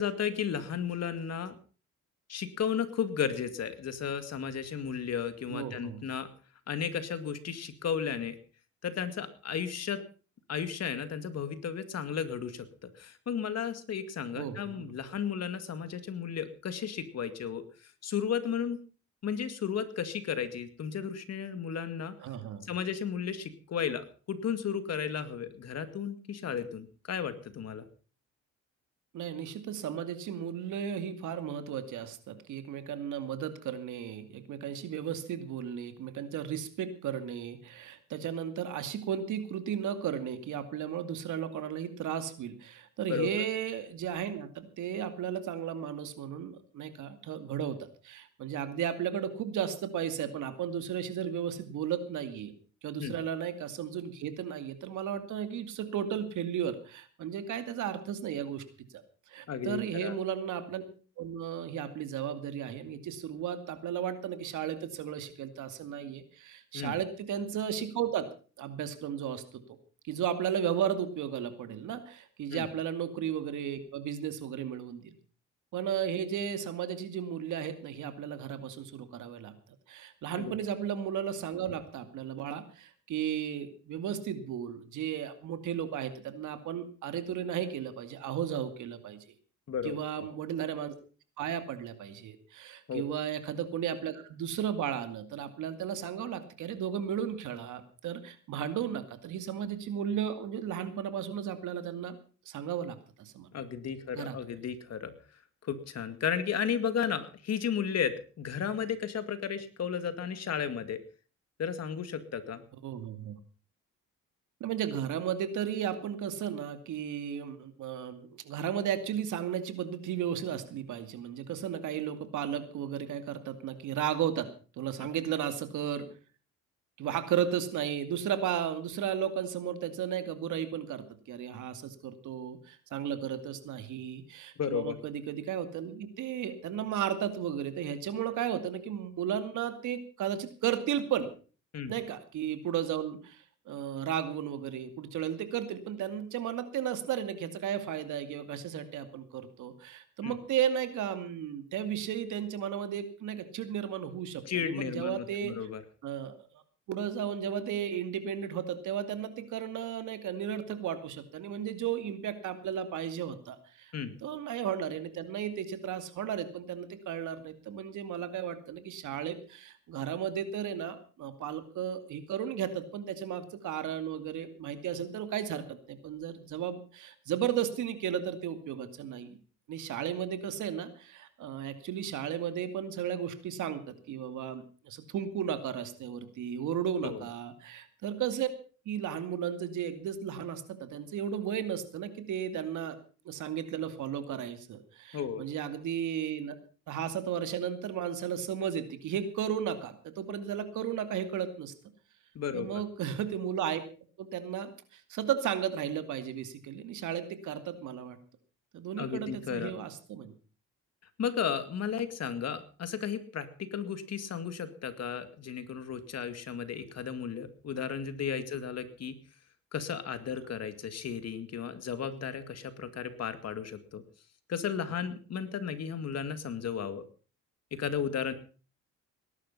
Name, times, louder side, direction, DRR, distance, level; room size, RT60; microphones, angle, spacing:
voice 1, 0.0-1.5 2.3-6.3 6.7-8.4 8.8-10.0 10.5-18.8 19.2-22.2 22.6-27.9 43.1-43.3 53.0-53.2 59.5-60.1 66.7-67.0 72.5-72.7 80.4-80.6 89.7-90.3 92.9-93.0 103.5-105.1 105.6-111.0 111.6-112.6 125.0-125.1 134.6-135.0 141.7-141.9 150.2-150.4 154.5-155.8 163.9-164.2 187.0-187.2 195.1-195.4 202.3-202.7 209.0-209.7 211.2-219.2 219.7-224.0 224.5-227.0 227.7-228.3, left 7 dB, 55° left, 11 dB, 2.2 m, -34 dB
voice 2, 5.5-6.0 14.3-14.9 22.2-22.7 29.1-52.5 52.8-58.6 58.9-59.0 59.3-60.8 61.2-68.3 68.6-69.4 69.7-69.8 70.0-75.2 75.7-79.5 79.9-89.2 89.8-90.9 91.4-102.2 102.5-103.5 104.1-104.4 112.8-113.4 114.6-126.1 127.0-141.3 141.9-155.6 156.0-156.4 156.9-163.9 164.2-179.4 179.7-188.5 188.9-193.0 193.2-196.5 196.9-201.7 202.5-203.8 204.2-208.2 208.7-210.3, right 9 dB, 80° right, 10 dB, 2.4 m, -34 dB
18.5 x 11.5 x 5.6 m, 0.38 s
cardioid pair, 90°, 30 cm